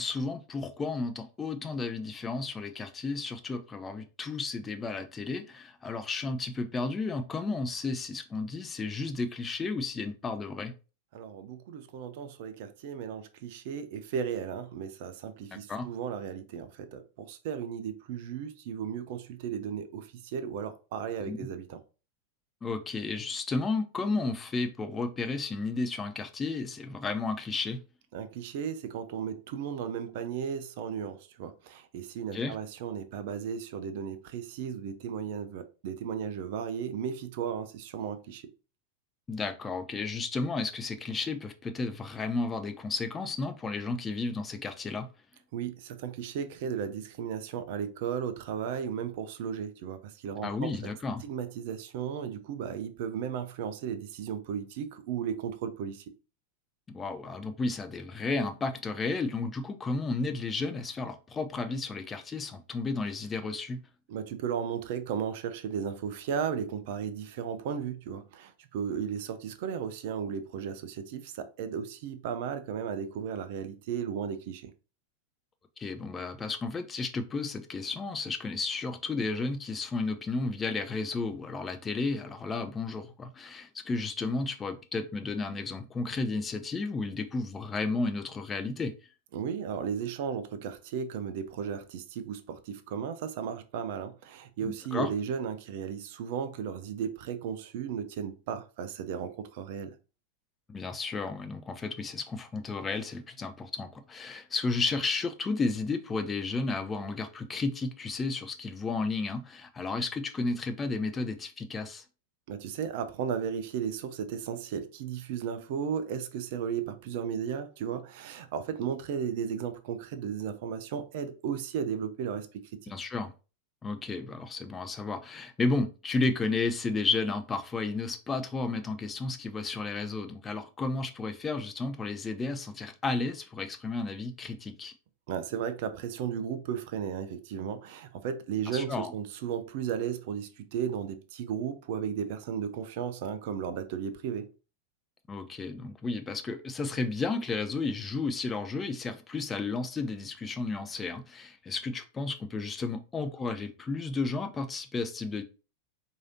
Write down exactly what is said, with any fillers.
Souvent, pourquoi on entend autant d'avis différents sur les quartiers, surtout après avoir vu tous ces débats à la télé? Alors, je suis un petit peu perdu, hein. Comment on sait si ce qu'on dit, c'est juste des clichés ou s'il y a une part de vrai? Alors, beaucoup de ce qu'on entend sur les quartiers mélange clichés et faits réels, hein, mais ça simplifie D'accord? souvent la réalité en fait. Pour se faire une idée plus juste, il vaut mieux consulter les données officielles ou alors parler avec Mhm. des habitants. Ok, et justement, comment on fait pour repérer si une idée sur un quartier, c'est vraiment un cliché? Un cliché, c'est quand on met tout le monde dans le même panier sans nuance, tu vois. Et si une Ok? affirmation n'est pas basée sur des données précises ou des témoignages, des témoignages variés, méfie-toi, hein, c'est sûrement un cliché. D'accord, ok. Justement, est-ce que ces clichés peuvent peut-être vraiment avoir des conséquences, non, pour les gens qui vivent dans ces quartiers-là? Oui, certains clichés créent de la discrimination à l'école, au travail ou même pour se loger, tu vois, parce qu'ils Ah oui, renforcent la d'accord. stigmatisation et du coup, bah, ils peuvent même influencer les décisions politiques ou les contrôles policiers. Waouh! Ah donc oui, ça a des vrais impacts réels. Donc du coup, comment on aide les jeunes à se faire leur propre avis sur les quartiers sans tomber dans les idées reçues? Bah, tu peux leur montrer comment chercher des infos fiables et comparer différents points de vue, tu vois. Tu peux, et les sorties scolaires aussi, hein, ou les projets associatifs, ça aide aussi pas mal quand même à découvrir la réalité loin des clichés. OK, bon bah parce qu'en fait, si je te pose cette question, c'est je connais surtout des jeunes qui se font une opinion via les réseaux ou alors la télé. Alors là, bonjour quoi. Est-ce que justement, tu pourrais peut-être me donner un exemple concret d'initiative où ils découvrent vraiment une autre réalité? Oui, alors les échanges entre quartiers, comme des projets artistiques ou sportifs communs, ça, ça marche pas mal, hein. Il y a aussi euh, D'accord? les jeunes, hein, qui réalisent souvent que leurs idées préconçues ne tiennent pas face à des rencontres réelles. Bien sûr, ouais, donc en fait, oui, c'est se confronter au réel, c'est le plus important, quoi. Parce que je cherche surtout des idées pour aider les jeunes à avoir un regard plus critique, tu sais, sur ce qu'ils voient en ligne, hein. Alors, est-ce que tu connaîtrais pas des méthodes efficaces? Bah, tu sais, apprendre à vérifier les sources est essentiel. Qui diffuse l'info? Est-ce que c'est relayé par plusieurs médias? Tu vois? Alors, en fait, montrer des, des exemples concrets de désinformation aide aussi à développer leur esprit Bien critique. sûr. Ok, bah alors c'est bon à savoir. Mais bon, tu les connais, c'est des jeunes, hein, parfois ils n'osent pas trop remettre en question ce qu'ils voient sur les réseaux. Donc alors, comment je pourrais faire justement pour les aider à se sentir à l'aise pour exprimer un avis critique? Ouais, c'est vrai que la pression du groupe peut freiner, hein, effectivement. En fait, les Bien jeunes sûr, se hein. sentent souvent plus à l'aise pour discuter dans des petits groupes ou avec des personnes de confiance, hein, comme lors d'ateliers privés. OK, donc oui, parce que ça serait bien que les réseaux, ils jouent aussi leur jeu, ils servent plus à lancer des discussions nuancées, hein. Est-ce que tu penses qu'on peut justement encourager plus de gens à participer à ce type de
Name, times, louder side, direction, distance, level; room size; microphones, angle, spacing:
voice 1, 0.0-10.7 15.5-15.9 21.2-21.5 22.6-27.8 32.3-32.6 39.3-45.1 50.4-51.2 56.9-63.8 75.8-88.9 94.6-95.1 100.7-112.0 122.9-123.3 123.8-134.9 138.7-139.1 145.3-155.4, left 3 dB, 20° left, 0.5 m, -33 dB
voice 2, 11.1-21.8 28.1-38.5 45.5-50.7 51.2-56.0 64.1-74.7 89.3-99.9 112.5-122.9 135.3-144.5, right 7 dB, 50° right, 0.5 m, -35 dB
4.7 x 2.7 x 2.8 m
figure-of-eight pair, 90°, 0 cm